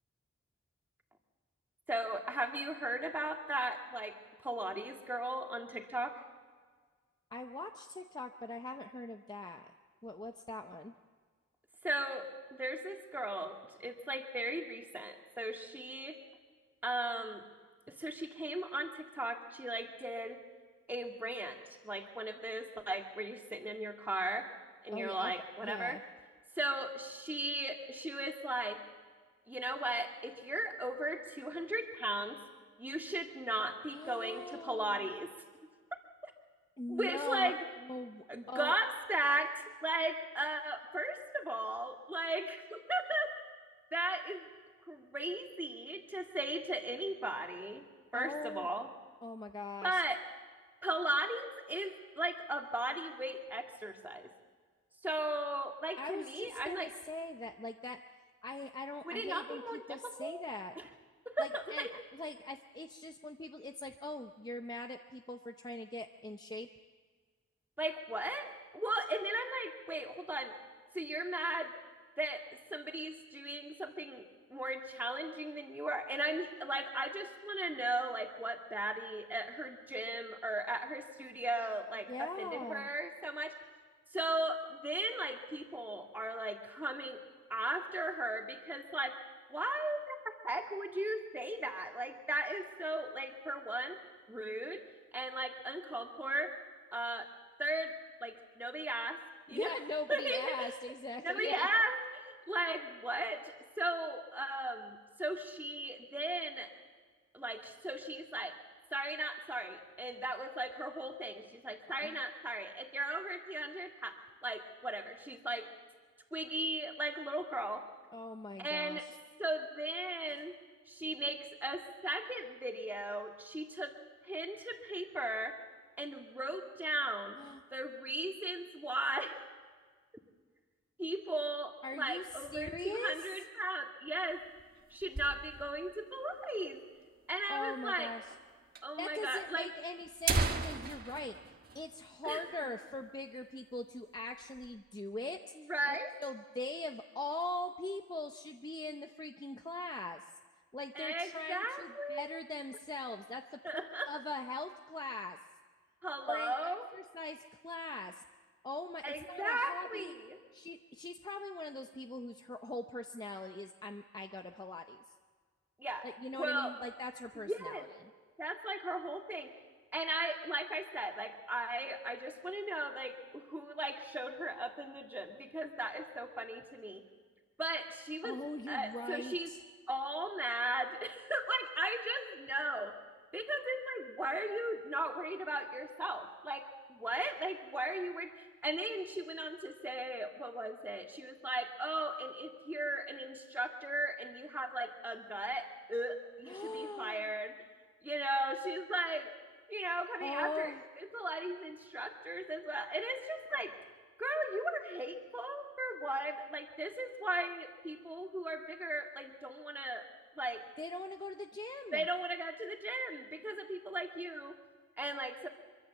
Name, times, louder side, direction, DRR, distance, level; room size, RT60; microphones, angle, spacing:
voice 1, 1.9-4.1 4.4-6.1 11.8-16.2 16.8-17.4 17.9-20.4 20.9-24.5 24.8-26.0 26.6-28.8 29.5-32.4 32.8-35.3 36.2-36.3 36.9-37.6 38.3-39.5 39.8-43.3 43.9-44.4 44.9-47.8 48.1-48.9 49.8-50.2 50.8-54.3 55.0-56.9 59.0-60.4 60.8-60.9 61.3-61.9 67.8-70.5 70.9-71.7 72.2-72.4 72.7-74.2 74.5-83.5 84.1-87.2 87.5-89.2 89.5-90.2 90.4-94.0 94.3-94.8 95.1-96.5 96.9-97.3 97.6-97.9 98.2-99.2 99.5-99.7 100.1-100.7 101.2-106.7 107.3-108.5 108.9-114.2 114.4-115.7 116.3-117.8 118.6-119.1 119.4-120.5 120.9-124.0 124.2-125.5 126.0-127.4 127.7-129.4 131.0-134.4 134.9-136.8 137.3-138.1 138.8-139.7 142.2-142.4 145.7-146.1 151.0-152.4 153.6-154.1 156.0-156.8 159.0-160.4 165.8-166.1 166.3-166.7 167.5-167.9 168.4-169.5 169.9-177.0 177.6-178.4 178.7-179.5 179.9-182.9 183.3-188.3 188.6-197.6 198.0-199.3 199.7-203.7 204.2-210.0 210.4-210.7 211.9-214.6 215.0-215.5, right 1 dB, 10° right, 2 dB, 1.9 m, -37 dB
voice 2, 7.3-9.7 10.0-10.9 24.9-25.3 25.6-26.0 33.9-35.0 36.8-37.5 37.8-38.8 48.1-48.7 49.2-50.0 56.0-58.0 58.4-60.7 61.4-61.9 62.1-66.7 82.1-82.9 99.5-101.8 112.0-112.1 118.1-119.2 127.4-127.6 131.8-132.2 132.5-133.1 137.5-138.2 139.0-141.4 141.7-150.2 150.7-153.4 154.1-155.4 156.2-157.4 157.6-158.1 158.6-160.2 160.5-165.0 166.0-167.9 178.2-179.6 196.5-197.3 200.2-200.8 210.8-212.1, left 2 dB, 20° left, 6 dB, 0.7 m, -42 dB
sound 1, 134.1-135.9 136.2-136.3 136.5-136.6 137.3-137.4 138.3-138.4 138.7-138.8 139.6-139.7 140.0-142.6 143.0-143.1 143.5-143.8 144.2-144.7, right 3 dB, 45° right, 1.5 m, -36 dB
25.0 x 24.0 x 7.2 m, 1.5 s
head